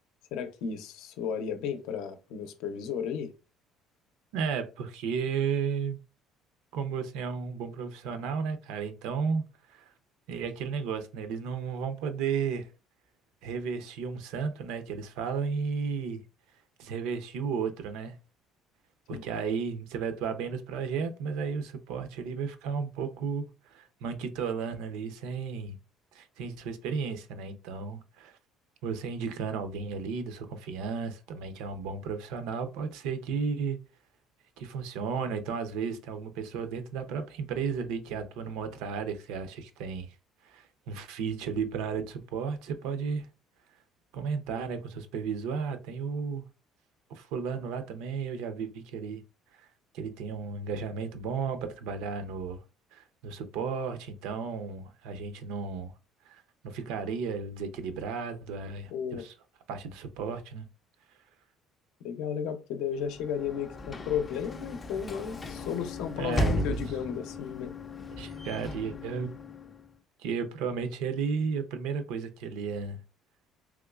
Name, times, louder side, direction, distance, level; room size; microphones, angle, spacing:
voice 1, 0.3-3.3 19.1-19.2 58.9-59.3 62.0-67.7, left 7 dB, 75° left, 0.6 m, -34 dB
voice 2, 4.3-6.0 6.7-9.9 10.3-12.7 13.4-16.2 16.8-18.2 19.1-25.8 26.1-28.4 28.8-33.8 34.6-40.1 40.4-43.3 44.1-46.4 47.1-49.2 49.6-49.7 49.9-52.6 52.9-55.9 56.3-59.3 59.7-60.6 66.2-66.8 68.1-69.3 70.2-73.0, right 6 dB, 85° right, 0.6 m, -34 dB
Sliding door / Slam, 62.9-70.0, left 1 dB, 20° left, 0.3 m, -36 dB
3.5 x 3.0 x 2.3 m
cardioid pair, 165°, 0 cm